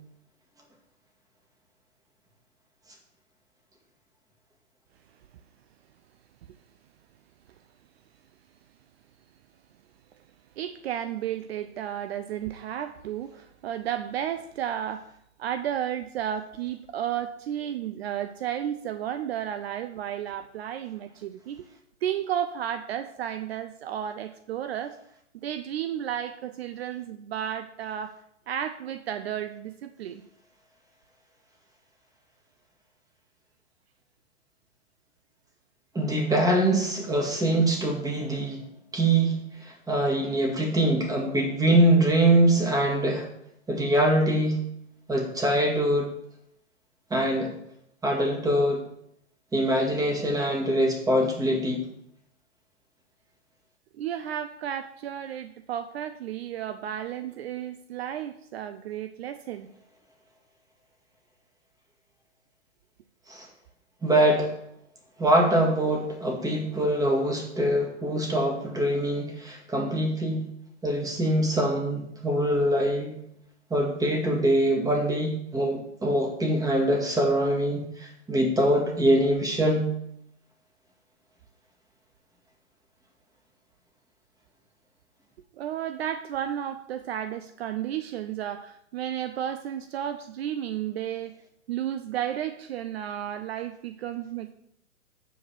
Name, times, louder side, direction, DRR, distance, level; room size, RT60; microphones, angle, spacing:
voice 1, 10.6-15.1 15.4-21.7 22.0-25.0 25.4-28.2 28.5-30.2 54.0-59.7 85.6-91.3 91.7-94.5, right 10 dB, 55° right, 11 dB, 0.6 m, -33 dB
voice 2, 35.9-38.6 38.9-43.3 43.7-44.6 45.1-46.1 47.1-47.5 48.0-48.8 49.5-51.8 63.3-63.5 64.0-64.5 65.2-70.5 70.8-73.2 73.7-79.9, right 1 dB, 10° right, 1 dB, 2.0 m, -24 dB
8.2 x 4.9 x 7.1 m, 0.75 s
hypercardioid pair, 115°, 37 cm